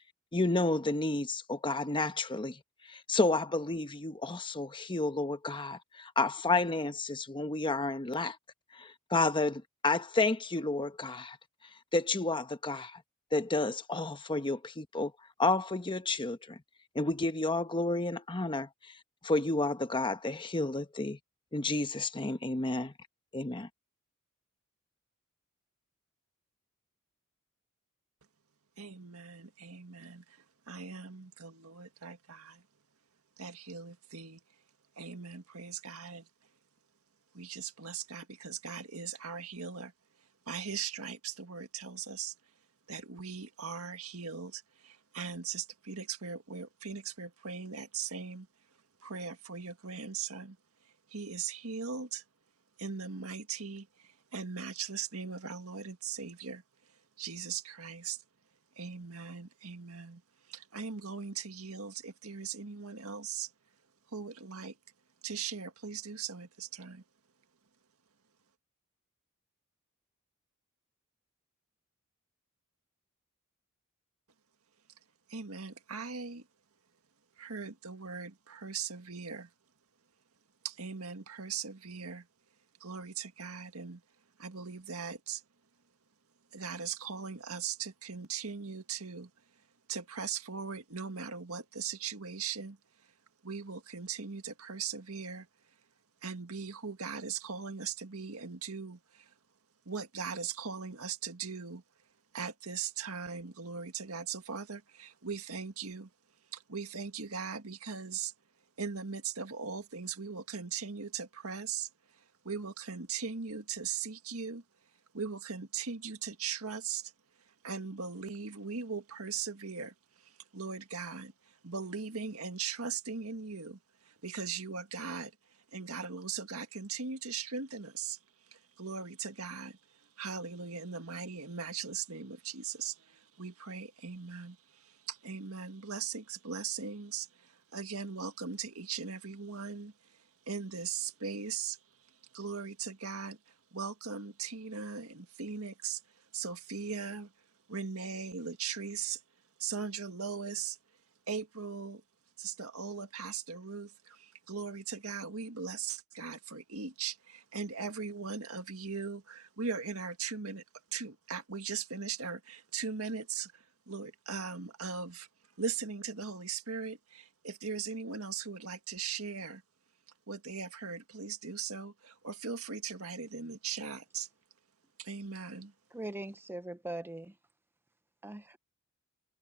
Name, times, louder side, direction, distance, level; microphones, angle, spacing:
voice 1, 0.3-8.4 8.7-11.4 11.6-13.0 13.3-15.1 15.4-16.6 16.9-21.2 21.5-22.9 23.3-23.7, left 2 dB, 25° left, 1.0 m, -31 dB
voice 2, 28.8-30.4 30.7-32.6 33.4-34.4 35.0-36.2 37.3-39.9 40.5-42.3 42.9-48.5 49.0-50.6 51.1-52.2 52.8-56.6 57.2-58.2 58.8-60.2 60.5-63.5 64.1-64.7 65.2-67.0 75.3-76.4 77.4-79.5 80.6-82.2 82.8-84.0 84.4-85.4 86.5-89.3 89.9-92.8 93.4-95.5 96.2-99.3 99.8-101.8 102.3-106.1 106.5-108.3 108.8-111.9 112.4-114.6 115.1-117.1 117.6-119.9 120.5-121.3 121.6-123.8 124.0-125.3 125.7-128.2 128.5-129.8 130.2-139.9 140.5-141.8 142.3-143.4 143.7-146.0 146.3-147.3 147.7-149.2 149.6-150.8 151.3-152.0 152.4-160.6 160.9-165.3 165.6-169.6 170.3-174.3 175.0-175.7, right 6 dB, 90° right, 1.8 m, -39 dB
voice 3, 175.9-177.3 178.2-178.6, right 1 dB, 10° right, 0.5 m, -41 dB
head